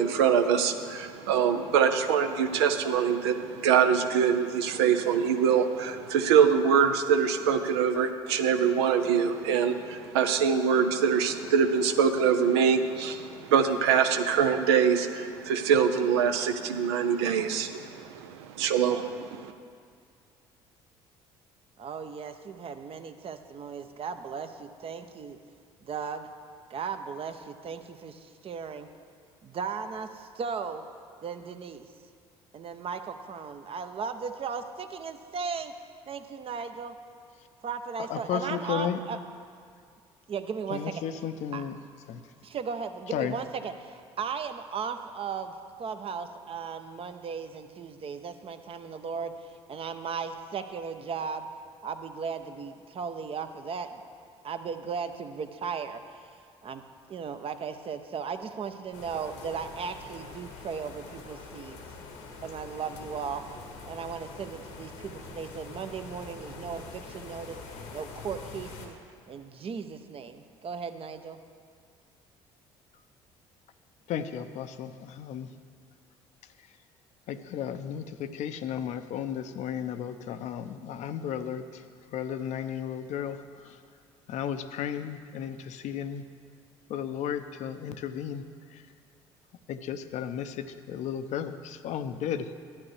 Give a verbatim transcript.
in front of us. Um, but I just wanted to give testimony that God is good, He's faithful, and He will fulfill the words that are spoken over each and every one of you. And I've seen words that are that have been spoken over me, both in past and current days, fulfilled in the last sixty to ninety days. Shalom. Oh yes, you've had many testimonies. God bless you. Thank you, Doug. God bless you. Thank you for sharing. Donna Stowe, then Denise, and then Michael Crone. I love that y'all sticking and staying. Thank you, Nigel. Prophet, I saw. And I'm on, uh, yeah, give me one second. Say something? Sorry. Sure, go ahead. Give Sorry. me one second. I am off of Clubhouse on Mondays and Tuesdays. That's my time in the Lord, and on my secular job, I'll be glad to be totally off of that. I'll be glad to retire. I'm, you know, like I said, so I just want you to know that I actually do pray over people's seeds, and I love you all. And I want to send it to these people today. Said Monday morning, there's no eviction notice, no court cases, in Jesus' name. Go ahead, Nigel. Thank you, Apostle. Um, I got a notification on my phone this morning about uh, um, an Amber Alert for a little nine-year-old girl. And I was praying and interceding for the Lord to intervene. I just got a message that a little girl was found dead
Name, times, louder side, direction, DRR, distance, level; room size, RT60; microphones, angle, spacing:
voice 1, 0.0-19.5, right 7 dB, 85° right, 8 dB, 0.5 m, -24 dB
voice 2, 21.8-25.4 25.8-26.3 26.7-28.9 29.4-30.8 31.2-31.9 32.5-35.7 36.1-37.0 37.6-39.2 40.3-41.0 41.5-41.6 42.4-45.5 45.8-51.5 51.8-54.0 54.4-56.3 56.6-56.8 57.1-61.8 62.4-63.4 63.9-69.0 69.3-71.4, right 6 dB, 45° right, 9 dB, 0.7 m, -36 dB
voice 3, 38.1-39.0 40.7-41.8 42.1-42.2 43.1-43.3 74.1-75.5 77.3-83.8 84.3-86.2 86.9-88.4 88.7-88.8 89.7-92.5, left 9 dB, 60° left, 10 dB, 0.5 m, -34 dB
sound 1, 58.9-68.9, left 4 dB, 85° left, 1.1 m, -44 dB
11.5 x 8.6 x 3.3 m, 2.2 s
hypercardioid pair, 65°, 13 cm